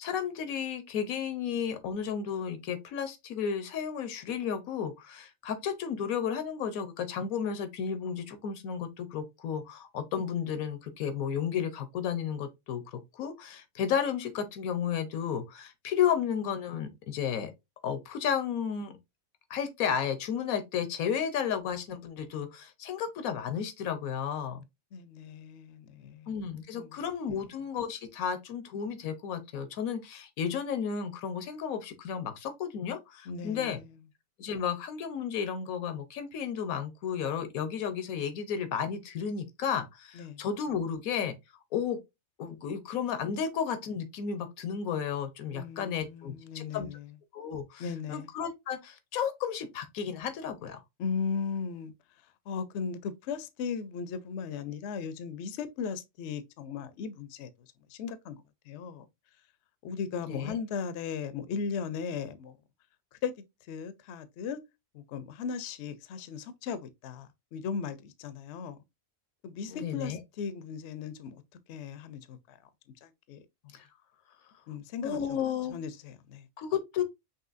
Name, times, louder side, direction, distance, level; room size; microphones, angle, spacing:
voice 1, 0.0-17.5 17.8-19.0 19.5-24.6 26.3-33.8 34.4-41.4 41.7-42.0 42.4-46.9 47.3-50.8 60.3-60.5 69.7-70.2 73.7-73.9 75.0-75.8 76.6-77.0, left 7 dB, 85° left, 1.2 m, -33 dB
voice 2, 24.9-26.4 26.7-27.0 33.3-34.0 40.1-40.4 45.5-47.2 47.8-48.3 51.0-51.9 52.2-57.5 57.9-59.1 59.8-62.6 63.1-63.3 63.6-64.6 64.9-68.8 69.4-71.4 71.7-72.7 73.0-73.7 74.7-75.4 75.7-76.5, left 6 dB, 65° left, 0.8 m, -37 dB
5.4 x 2.9 x 2.5 m
omnidirectional pair, 1.4 m